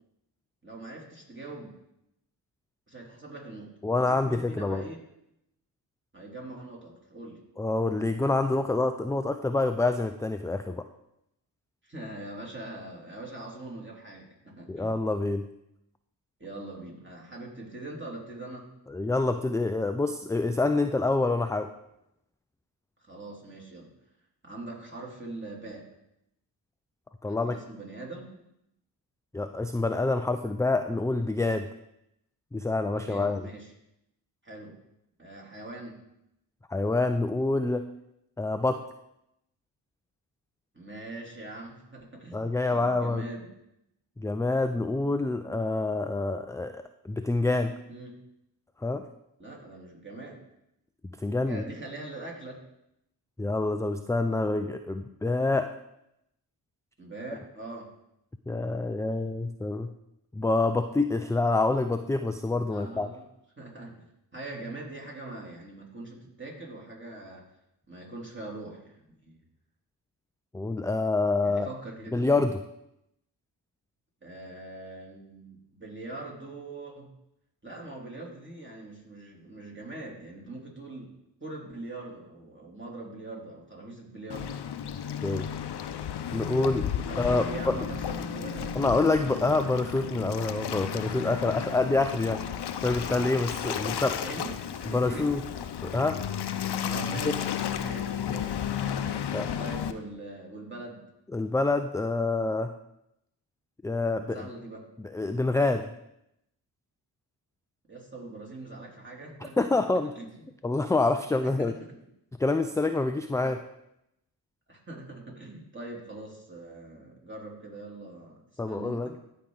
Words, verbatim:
لو ما عرفتش تجاوب مش هيتحسب لك النقطة. وانا عندي مين فكرة بقى برضه. ايه هيجمع نقط اكتر؟ قول لي. اه واللي يكون عنده نقط نقط اكتر بقى يبقى يعزم التاني في الاخر بقى. يا باشا، يا باشا عزومه من غير حاجة. يلا بينا. يلا بينا. حابب تبتدي انت ولا ابتدي انا؟ يلا ابتدي. بص اسألني انت الاول وانا حاول. خلاص ماشي يلا. عندك حرف الباء. اطلع عندك لك. اسم بني ادم. يا- اسم بني ادم حرف الباء، نقول بجاد. دي سهلة ماشية بجاد معايا دي. ماشي. حلو. آه حيوان. حيوان نقول آه بط. ماشي يا عم. آه جاية معايا برضه. جماد. جماد نقول آه آه آه، بتنجان. مم. ها. لا ده مش الجماد. يعني دي بتنجان. خليها للأكلة. يلا طب استنى. باء. باء اه. يا يا استنى. ب- بطيخ. لا انا هقول لك بطيخ بس برضه ما لا ما ينفعش. حاجة جماد دي حاجة ما يعني ما تكونش بتتاكل، وحاجة ما يكونش فيها روح يعني. نقول يعني آه فكر كده. بلياردو. آم، بلياردو. لا ما هو بلياردو دي يعني مش مش مش جماد، يعني انت ممكن تقول كرة بلياردو او او مضرب بلياردو او ترابيزة بلياردو. طيب، نقول آه فكر فيها. ب... انا هقول لك ب... اه باراشوت من الاول أهو. باراشوت اخر اخر دي اخر يعني. طيب انت ليه بس انت. ايه. باراشوت. ها. اه ماشي. طيب وال... والبلد. البلد آه يا ب... سهلة دي بقى. ب... بنغال. يا اسطى والبرازيل مزعلك في حاجة؟ والله ما اعرفش يا ابني. الكلام السالك ما بيجيش معايا. طيب خلاص، آه، جرب كده يلا طب تسألني اقول انت. لك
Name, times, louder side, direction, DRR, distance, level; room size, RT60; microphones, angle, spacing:
voice 1, 0.6-1.7 2.9-5.0 6.1-7.4 11.8-15.0 16.4-18.7 23.0-23.9 24.4-25.8 27.3-28.4 32.9-33.7 34.4-34.8 35.2-36.0 40.7-43.5 47.9-48.2 49.4-50.4 51.5-52.6 57.0-57.9 62.7-63.2 63.6-64.1 64.3-67.4 67.9-69.4 71.4-72.2 74.2-77.1 77.6-81.1 81.4-84.5 86.3-89.0 93.8-94.5 94.8-95.3 96.8-97.4 97.7-101.0 104.3-104.9 107.9-109.8 110.1-110.5 111.4-111.8 113.4-113.6 114.7-119.2, right 2 dB, 25° right, -3 dB, 3.2 m, -42 dB
voice 2, 3.8-4.8 7.6-10.8 14.7-15.4 18.9-21.7 27.2-27.6 29.3-31.7 32.5-33.5 36.7-37.8 38.4-38.8 42.3-43.2 44.2-47.7 48.8-49.0 51.2-51.6 53.4-55.7 58.5-59.9 60.3-63.1 70.5-71.7 72.1-72.6 85.2-85.5 86.3-86.9 87.2-87.8 88.8-92.4 92.8-94.2 94.9-95.4 95.8-96.2 99.3-99.5 101.3-102.7 103.8-104.4 105.0-105.8 109.6-110.1 110.6-111.7 112.4-113.6 118.6-119.1, left 3 dB, 5° left, 7 dB, 0.3 m, -27 dB
Waves surf, 84.3-99.9, left 8 dB, 55° left, 0.7 m, -33 dB
13.0 x 4.7 x 4.0 m, 0.82 s
supercardioid pair, 45°, 47 cm